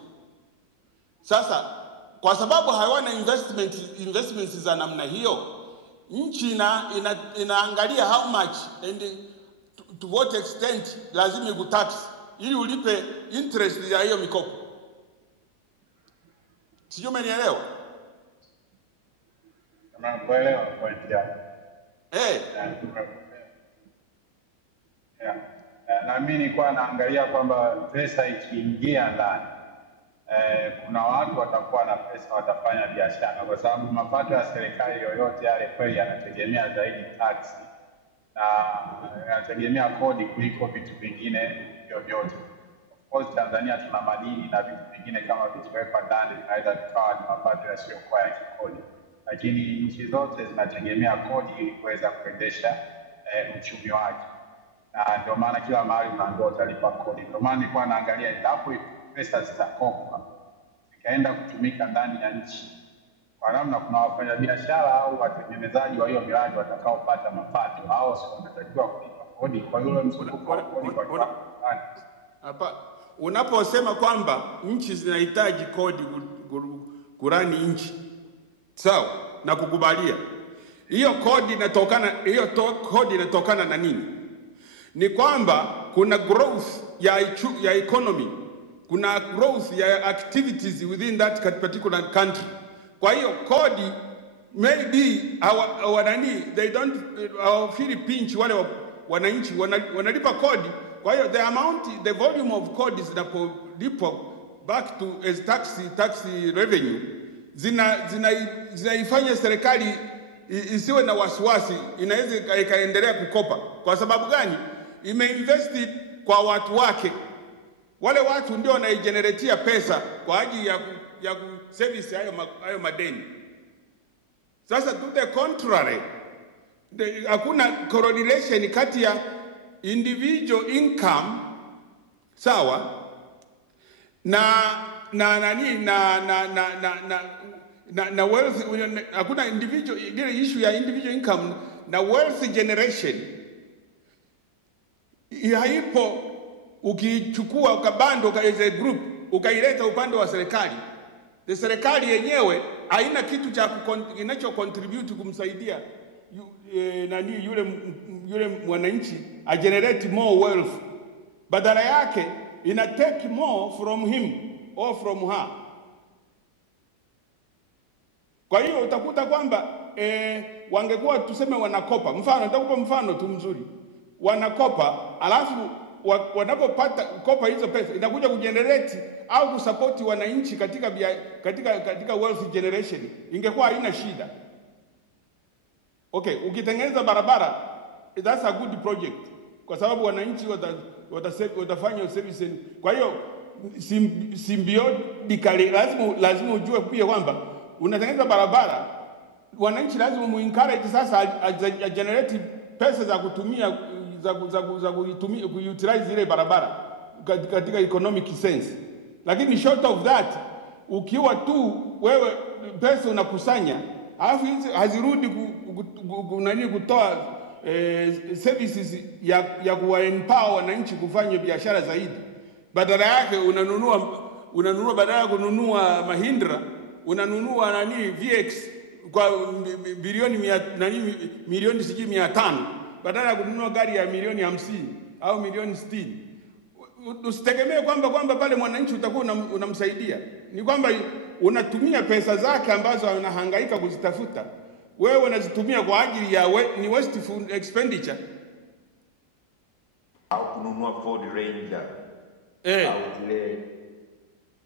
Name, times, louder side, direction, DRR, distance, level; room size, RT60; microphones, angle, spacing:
voice 1, 1.3-1.7 2.2-5.4 6.1-9.2 9.9-12.1 12.4-14.5 16.9-17.6 22.1-22.4 70.2-71.3 72.4-72.7 73.2-76.8 77.2-77.9 78.8-79.1 79.4-80.2 80.9-84.0 84.7-88.3 88.9-92.5 93.0-93.9 94.5-98.7 99.1-100.7 101.0-104.2 104.7-107.0 107.5-110.0 110.5-114.6 115.0-115.9 116.3-117.1 118.0-123.2 124.7-126.0 126.9-129.2 129.8-131.4 132.4-132.9 134.2-134.8 135.1-137.6 137.9-141.5 141.9-143.3 145.3-146.2 146.8-149.0 149.3-150.8 151.5-152.6 152.9-155.8 156.3-160.7 161.5-162.3 162.6-164.4 164.8-165.5 168.5-169.7 170.0-173.6 174.2-174.9 175.2-175.7 176.0-179.0 179.3-184.3 186.1-187.6 188.2-189.1 189.7-190.8 191.1-192.6 192.8-193.2 193.6-197.4 197.8-198.9 199.5-202.5 202.8-206.7 207.2-208.7 209.3-210.4 210.9-213.8 214.2-217.3 217.6-222.2 222.7-224.1 224.5-226.6 227.0-228.7 229.0-232.7 233.0-234.9 235.2-236.2 236.8-240.2 240.5-241.1 241.4-244.5 245.0-248.2 252.6-252.9, right 8 dB, 70° right, 10 dB, 1.2 m, -23 dB
voice 2, 19.9-21.3 22.5-23.4 25.2-25.4 25.9-29.4 30.3-37.5 38.4-42.4 43.1-48.3 48.6-48.8 49.3-52.8 53.2-54.1 54.9-58.8 59.1-60.2 61.0-62.7 63.4-68.9 69.4-71.3 71.6-71.8 80.9-81.0, right 8 dB, 90° right, 8 dB, 0.6 m, -26 dB
voice 3, 250.3-251.9 252.8-253.6, left 6 dB, 80° left, 3 dB, 2.0 m, -28 dB
10.0 x 8.3 x 7.1 m, 1.5 s
omnidirectional pair, 1.9 m